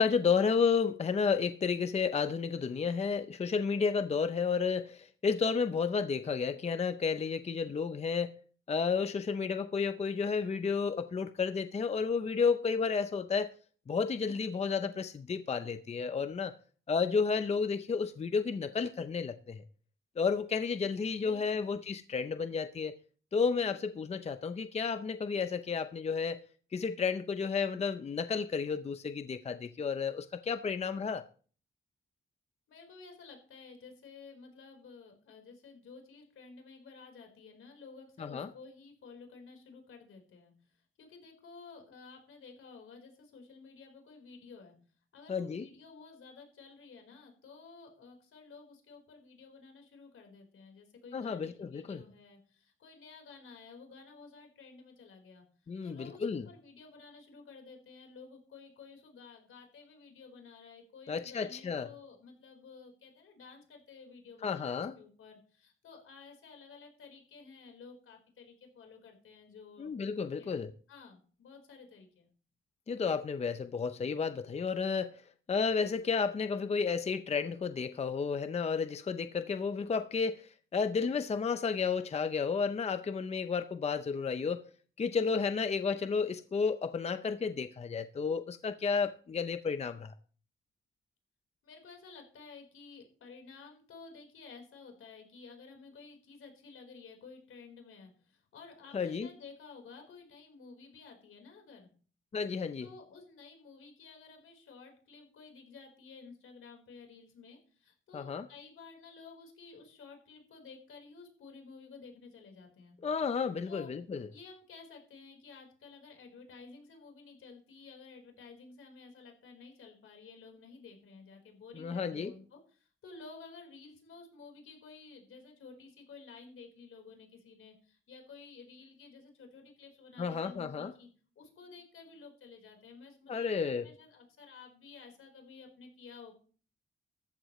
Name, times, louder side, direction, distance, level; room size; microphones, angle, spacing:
voice 1, 0.0-8.4 8.7-13.5 13.9-16.5 16.9-19.6 20.2-23.0 23.3-26.4 26.7-31.2 38.2-38.5 45.3-45.7 51.1-52.0 55.7-56.5 61.1-61.9 64.4-65.0 69.8-70.7 72.9-75.1 75.5-84.6 85.0-90.1 98.9-99.3 102.3-102.9 108.1-108.5 113.0-114.3 121.7-122.3 130.2-130.9 133.3-133.9, left 5 dB, 30° left, 0.6 m, -32 dB
voice 2, 21.2-21.6 32.7-40.5 41.0-44.7 45.1-55.4 55.8-69.9 70.4-70.6 70.9-72.3 91.6-101.9 102.8-113.0 113.6-113.9 114.3-131.1 131.4-136.3, left 4 dB, 85° left, 4.2 m, -53 dB
14.0 x 12.5 x 3.1 m
wide cardioid pair, 145°, 21 cm